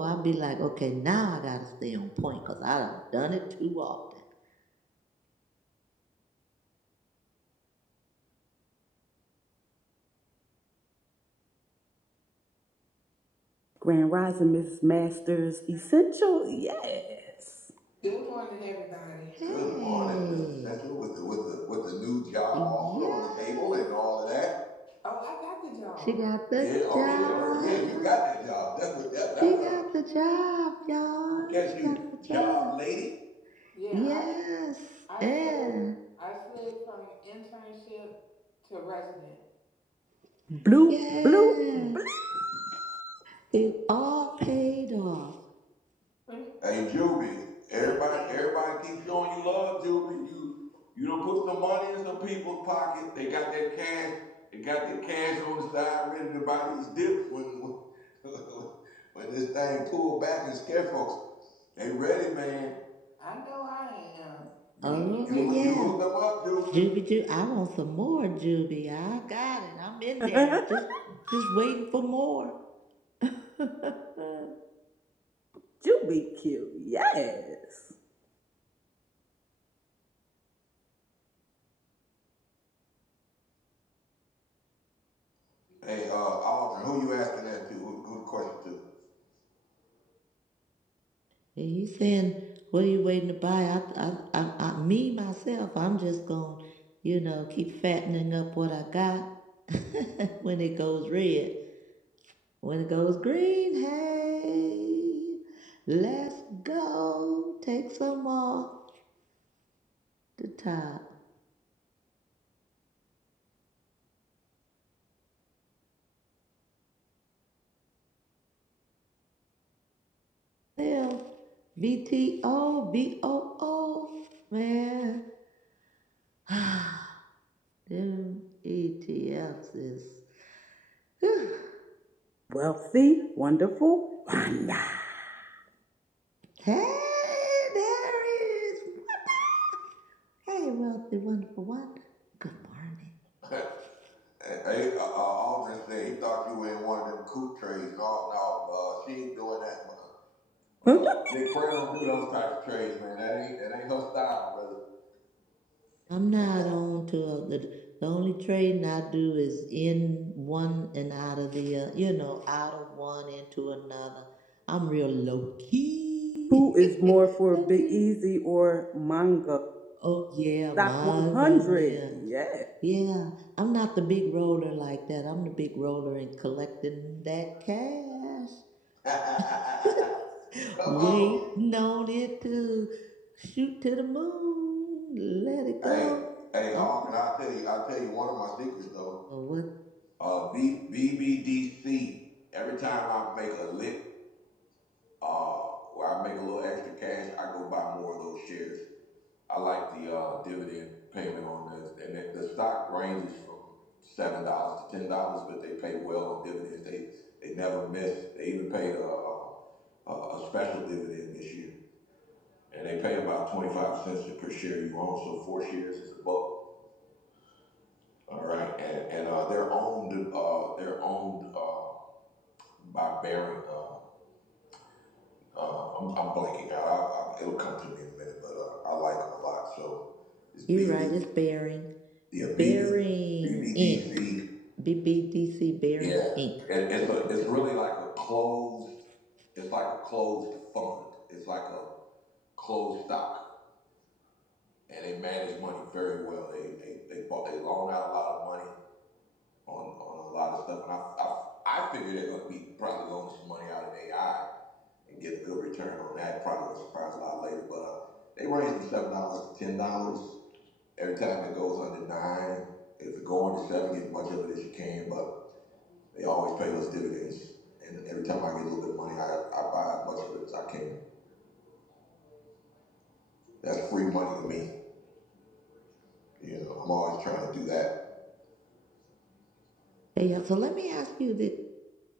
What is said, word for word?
I'll be like, okay, now I gotta stay on point because I've done it too often. Grand Rising, Miss Masters Essential, yes. Good morning, everybody. Hey. Good morning, Miss Essential, with the with the with the new job offer yeah. on the table and all of that. Oh, I got the job. She got the yeah, job. Oh, yeah, yeah, you got that job. That's what that. She got the job, y'all. Guess you got the job, job lady. Yeah. Yes. I, I, yeah. I slid from internship to resident. Blue, yeah. blue, blue. It all paid off. Hey, Juby, everybody, everybody keeps showing you love, Juby. You, you don't put some money in some people's pocket. They got their cash. They got their cash on the side, ready to buy these dips when when, when this thing pulled back and scare folks. They ready, man. I know I am. Oh you, yeah. You hook them up, Juby. Juby, Juby, I want some more, Juby. I got it. I'm in there, just, just waiting for more. Juby cute, yes. Hey, uh, Aldrin, who you asking that to? Who, who the question to? Hey, he's saying, what are you waiting to buy? I, I, I, I, me, myself, I'm just going to, you know, keep fattening up what I got when it goes red. When it goes green, hey, let's go. Take some off the top. Yeah, B T O, B O O, man. Them E T Fs is... Wealthy, wonderful, wonder. Hey, there is wonder. Hey, wealthy, wonderful, wonder. Good morning. Hey, uh, Aldrin said he thought you were in one of them coup trades. No, no, uh, she ain't doing that. Nick Craig don't do those types of trades, man. That ain't that ain't her style, brother. I'm not on to uh, the. The only trading I do is in one and out of the, uh, you know, out of one into another. I'm real low key. Who is more for Big Easy or manga? Oh yeah, Stock one hundred. Yeah. yeah, yeah. I'm not the big roller like that. I'm the big roller in collecting that cash. Waiting on it to shoot to the moon. Let it go. Hey. Hey, oh. and I'll tell you, I'll tell you one of my secrets though. Oh, what? Uh, B B D C. Every time I make a lick, uh, where I make a little extra cash, I go buy more of those shares. I like the uh, dividend payment on this, and the, the stock ranges from seven dollars to ten dollars, but they pay well on dividends. They they never miss. They even paid a a, a special dividend this year. And they pay about twenty-five cents per share you own, so four shares is a buck. All right, and and uh, they're owned uh, they're owned uh, by Barron. Uh, uh, I'm, I'm blanking out. I, I, it'll come to me in a minute, but uh, I like them a lot. So it's you're B- right. It's Barron. Yeah, Barron Incorporated. B B D C Barron yeah. Incorporated. And it's a, it's really like a closed. It's like a closed fund. It's like a closed stock, and they manage money very well. They they they, bought, they loan out a lot of money on, on a lot of stuff, and I I, I figure they're going to be probably loaning some money out in A I and get a good return on that. Probably going to surprise a lot later, but uh, they range from seven dollars to ten dollars. Every time it goes under nine, if it goes under seven, get as much of it as you can. But they always pay those dividends, and every time I get a little bit of money, I I buy as much of it as I can. That's free money to me. You know, I'm always trying to do that. Hey, so let me ask you that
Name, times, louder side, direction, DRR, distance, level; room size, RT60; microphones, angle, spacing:
voice 1, 0.0-4.0 19.4-20.7 22.5-23.7 26.1-26.7 26.9-28.1 29.4-32.0 32.3-32.7 33.9-35.9 40.9-42.0 42.7-42.8 43.5-45.3 64.8-65.9 66.7-70.8 71.3-72.5 73.2-74.6 91.6-92.3 92.7-96.6 97.0-99.2 99.7-101.5 102.6-108.7 110.4-111.0 120.8-121.2 121.8-124.1 124.5-125.2 126.5-127.1 127.9-130.0 130.4-130.7 131.2-131.8 136.6-139.7 140.5-141.9 142.4-143.1 156.1-157.7 158.0-164.2 164.7-166.9 167.5-168.0 170.0-172.1 172.8-173.3 173.6-178.6 179.8-179.9 180.5-183.0 183.4-186.3 186.7-186.9 189.3-189.6 230.7-231.9 232.6-234.0 234.8-236.5 280.2-281.5, right 3 dB, 60° right, 8 dB, 0.8 m, -29 dB
voice 2, 13.8-17.3 40.5-40.9 41.2-41.5 41.9-43.2 70.2-71.0 71.3-71.7 75.8-77.6 132.5-134.0 134.3-135.6 150.8-151.8 152.1-152.2 166.5-169.6 170.8-172.6, right 1 dB, 15° right, 9 dB, 0.4 m, -25 dB
voice 3, 18.0-19.3 25.0-26.2 33.7-34.2 35.1-35.8 36.2-38.1 38.6-39.3 46.3-46.5 47.8-48.4 63.2-64.5 64.8-65.7, left 1 dB, 35° left, -3 dB, 2.9 m, -38 dB
voice 4, 19.4-24.6 26.6-29.7 31.5-31.9 32.2-33.1 46.6-50.5 51.0-54.2 54.5-57.7 58.2-61.1 61.8-62.8 64.8-65.0 65.2-66.8 85.7-88.8 140.5-140.6 143.4-143.7 144.4-150.1 150.9-154.7 179.0-180.1 180.7-181.3 185.8-186.1 186.5-189.1 190.2-192.2 192.5-193.9 195.2-198.8 199.5-203.6 204.0-207.0 207.4-209.5 210.1-211.7 212.7-216.4 218.3-221.9 222.8-224.0 225.5-230.0 230.5-231.1 232.3-232.9 233.4-234.4 236.0-236.3 236.7-238.9 239.6-240.5 240.7-241.9 242.6-243.5 244.9-248.7 249.7-251.4 251.6-254.4 255.1-258.0 258.4-260.3 261.0-262.6 263.0-265.3 266.1-267.5 267.8-270.9 272.2-272.5 273.6-274.7 276.4-277.9, left 1 dB, 80° left, 0 dB, 1.8 m, -32 dB
11.5 x 4.8 x 4.6 m, 1.0 s
wide cardioid pair, 50°, 14 cm